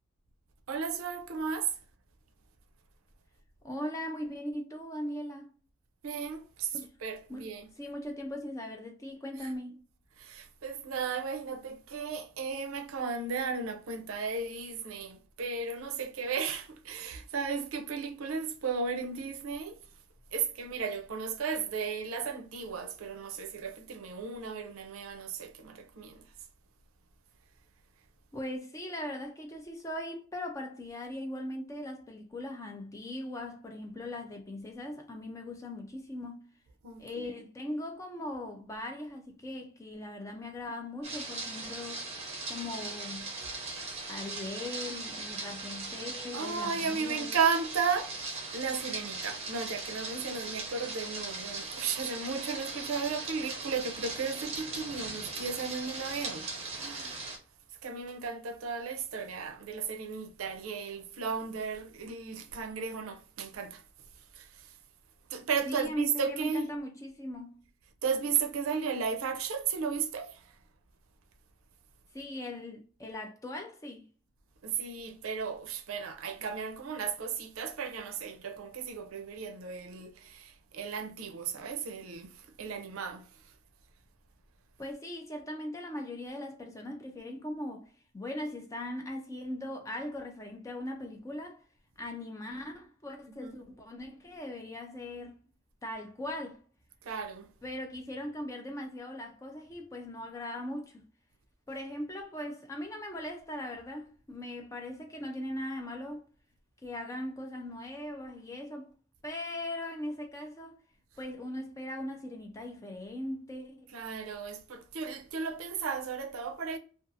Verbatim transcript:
Hola, Suar, ¿cómo vas? Hola, muy bien. ¿Y tú, Daniela? Bien, Mucho, súper mu- bien. sí, mucho tiempo sin saber de ti. Cuéntame. Pues nada, imagínate que eh, me acaban de dar una cuenta de Disney, pero no sé qué ver. ¿Sabes qué películas puedo ver en Disney? Es que mira, yo conozco desde las antiguas, pero no sé si repetirme una, ver una nueva, no sé, ¿qué me recomiendas? Pues sí, la verdad es que yo sí soy, pero partidaria igualmente de las películas antiguas, por ejemplo, las de princesas, a mí me gustan muchísimo. Ok. Eh, tengo como varias, así que, que la verdad me agrada mucho, por ejemplo, como Ariel, eh, Rapunzel, Ay, a mí me Blancanieves. encanta La Sirenita. No, ya que lo mencionas, me acordé, no, no. Ush, hace mucho no escuchaba la película. Yo creo que desde que tenía unos diez años no la veo. Es que a mí me encanta toda la historia de la Sirenita, Ariel, Flounder, el cangrejo, no, me encanta. Tú- Pero tú Sí, has a mí visto también me que. encanta muchísimo. ¿Tú has visto que salió el live action? ¿Sí lo viste? Sí, el, el actual, sí. Sí, pero ush, bueno, ahí cambiaron como unas cositas, pero yo no sé, yo como que sigo prefiriendo el, el antiguo, ¿sabes? El, el animado. Pues sí, ciertamente la mayoría de las personas prefieren como, bueno, si están haciendo algo referente a una película animada, pues se supone que debería ser tal cual, Claro. pero quisieron cambiar demasiado las cosas y pues no agrada mucho. Por ejemplo, pues a mí no me molesta, la verdad. Me parece que no tiene nada de malo que hagan cosas nuevas y eso, pero en ese caso, pues uno espera una sirenita diferente. Claro, es por- yo, yo lo pensaba sobre todo por eso.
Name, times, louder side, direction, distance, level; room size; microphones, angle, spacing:
voice 1, 0.7-1.8 6.0-7.7 10.2-19.8 20.3-26.3 36.8-37.3 46.3-48.1 48.5-56.5 56.8-57.2 57.8-63.8 64.3-64.8 65.3-66.7 68.0-70.6 74.6-83.3 93.3-93.6 97.0-97.5 113.9-116.8, right 5 dB, 70° right, 0.5 m, -35 dB
voice 2, 3.6-5.5 6.7-7.0 7.3-7.5 7.8-9.9 28.3-36.5 37.0-42.1 42.5-43.3 44.1-47.3 65.7-67.6 72.1-74.1 84.8-91.6 92.0-95.4 95.8-96.6 97.6-101.0 101.7-106.2 106.8-108.9 109.2-110.8 111.2-113.9, left 1 dB, 15° left, 0.3 m, -39 dB
sound 1, 41.0-57.4, right 3 dB, 30° right, 0.6 m, -39 dB
2.5 x 2.3 x 2.6 m
head